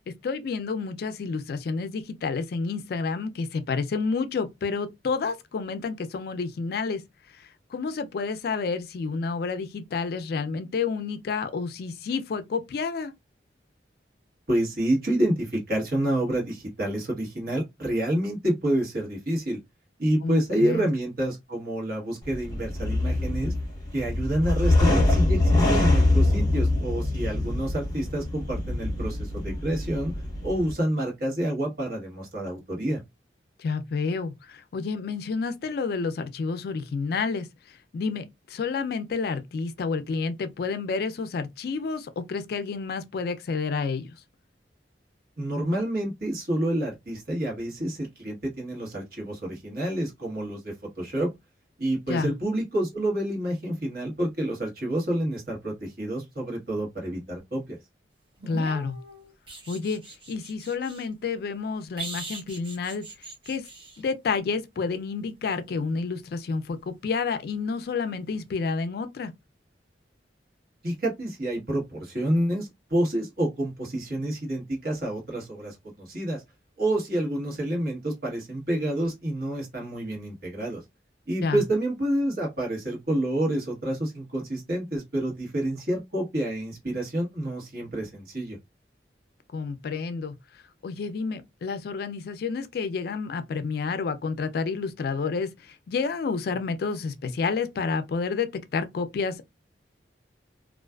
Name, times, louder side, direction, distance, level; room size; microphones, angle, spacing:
voice 1, 0.1-7.0 7.4-13.1 20.2-20.8 33.6-44.1 52.1-52.3 58.5-59.0 59.7-60.0 60.3-63.1 63.5-63.6 64.0-69.3 81.4-81.6 89.5-90.4 90.8-99.4, left 4 dB, 60° left, 0.3 m, -30 dB
voice 2, 14.5-19.6 20.0-23.5 23.9-30.1 30.4-33.0 45.4-51.3 51.8-57.8 70.8-76.4 76.8-80.8 81.3-88.6, right 1 dB, 55° right, 1.2 m, -28 dB
sound 1, 22.2-30.7, left 2 dB, 20° left, 0.9 m, -24 dB
sound 2, 58.4-61.1 62.0-64.0 66.7-66.8, right 3 dB, 30° right, 0.7 m, -41 dB
2.4 x 2.3 x 2.2 m
head